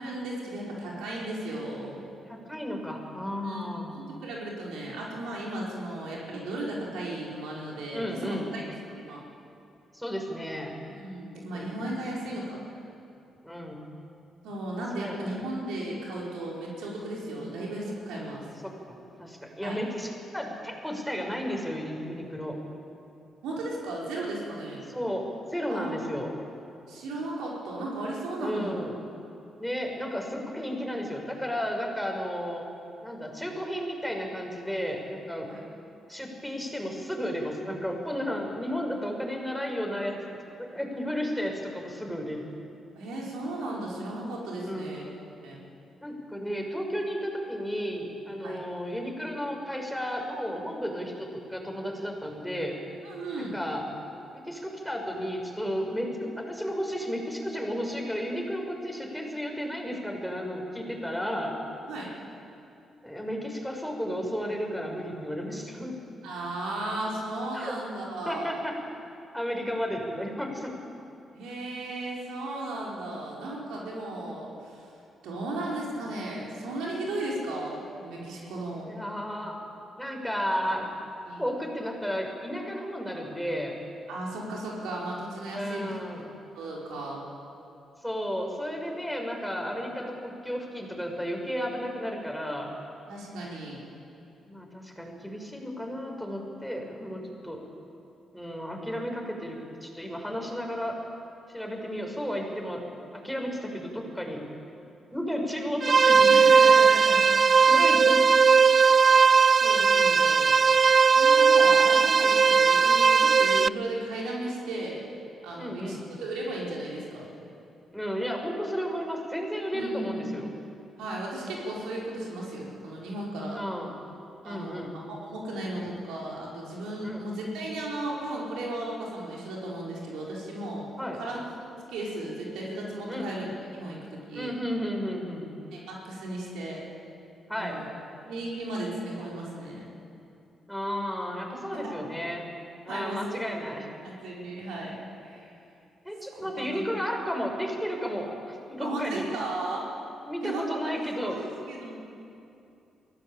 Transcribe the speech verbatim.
あるんですけど、やっぱ高いんですよ。高いのか。ああ。日本と比べるとね、あと、まあ、今、その、やっぱりドルが高いのもあるので、ペソもうんうん。高いんですよ、今。そうですね。うん、まあ、日本円が安いのか。うん。そう、なんでやっぱ日そう。本で買うとめっちゃお得ですよ。だいぶ安く買えます。そっか。確かに。いや、はい。メキシコが店舗自体がないんですよ、ユニ、ユニクロ。本当ですか？ゼロですかね？そう。ゼロなんですあ、よ。知らなかった。なんかありそうなのに。うん。で、なんかすっごい人気なんですよ。だから、なんかあの、なんだ、中古品みたいな感じで、なんか、はい。出品してもすぐ売れます。なんか、こんな、日本だとお金にならんようなやつ、着古したやつとかもすぐ売れる。えー、そうなんだ。知らなかったですうん。ね。なんかね、東京に行った時に、あはい。の、ユニクロの会社の本部の人とが友達だったんで、うんうん。なんか、メキシコ来た後に、ちょっとメキ、私も欲しいし、メキシコ人も欲しいから、ユニクロこっちに出店する予定ないんですかみたいなのを聞いてたら、はい。いやメキシコは倉庫が襲われるから無理って言われました。ああ、そうなんだ。アメリカまでって言われました。へえ、そうなんだ。なんかでも、どうなんですかね。そんなにひどいですか？メキシコいやのー、なんか、置くってなったら田舎の方になるんで、ああ、そっかそっか。まあ土地のう安いとん、ころか。そう、それでね、なんかアメリカと国境付近とかだったら余計危なくなるから、確かに。まあ確かに厳しいのかなと思って、もうちょっと、うん、諦めかけてるけど、ちょっと今話しながら調べてみよう。そうは言っても諦めてたけど、どっかに、地方都市にないと。そうですね。それかもう、あれじゃないですか。逆にちょっとユニクロで買いだめして、あの、メキシうんコで売ればいいんじゃないですか。うん。うん、いや、本当それ思います。全然売れると思うんですよ。はい。私結構そういうことしますよ。あの、日本から、ああ、うあの、まんあ、重くないものとか、あと自分、もうん。う絶対にあの、多分これは若さんも一緒だと思うんですけど、私も、もうはい。空のスーツケース絶対ふたつ持って帰うん。るんで、日本行くとうん、き、うん、うん、うん。うんね、マックスにして、はい。もう、ギリギリまで詰め込みますね。ああ、やっぱそうですよね。買いああ、間違いますよ。ない。完全に、はい。え、ちょっと待って、ユニクロそうなんだ。あるかも。できてるかも。あ、どっかに。本当ですか？見いや、たことなんかありないけど、そうですけど。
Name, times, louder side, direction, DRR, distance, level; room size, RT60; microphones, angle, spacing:
voice 1, 0.0-2.1 3.4-9.2 11.0-12.6 14.4-18.5 19.6-19.8 23.4-24.8 25.7-26.0 26.9-28.8 35.4-35.6 38.9-39.0 39.4-39.5 42.9-45.0 45.4-45.6 48.4-48.6 53.0-53.5 61.9-62.1 66.2-68.6 71.3-74.9 75.2-78.9 81.2-81.4 84.1-85.9 86.5-87.2 93.1-93.8 106.3-107.2 109.0-109.1 109.5-110.5 111.1-115.0 115.4-117.3 119.7-120.3 121.0-123.6 124.4-124.8 125.1-130.9 131.1-133.5 133.7-134.5 135.7-136.8 137.5-137.8 138.3-139.9 141.5-142.0 142.9-143.5 144.0-145.5 146.5-146.8 148.8-149.9 150.4-151.9, right 1 dB, 75° right, -3 dB, 5.1 m, -35 dB
voice 2, 2.3-3.9 7.9-8.5 9.9-10.7 11.3-11.7 13.4-13.8 15.0-15.2 17.3-17.5 18.6-22.6 24.9-26.3 28.4-28.9 29.6-32.6 33.0-35.5 36.1-42.5 44.6-45.0 46.0-52.8 53.4-53.8 54.3-61.5 63.0-65.9 67.5-67.7 68.2-68.7 69.3-70.7 78.9-79.6 80.0-80.9 81.4-83.7 85.5-86.3 88.0-92.7 94.5-97.7 98.3-101.0 101.5-102.8 103.1-104.5 105.1-106.3 107.7-108.2 115.6-116.0 117.9-120.5 123.5-123.9 124.4-124.9 127.0-127.2 131.0-131.2 133.1-133.3 134.3-135.5 137.5-137.8 140.7-142.4 142.9-143.9 146.0-149.3 150.3-151.4, equal, ahead, 1 dB, 6.4 m, -33 dB
sound 1, 105.8-113.7, right 5 dB, 45° right, 0.4 m, -18 dB
23.0 x 16.5 x 9.0 m, 2.7 s
hypercardioid pair, 40°, 0 cm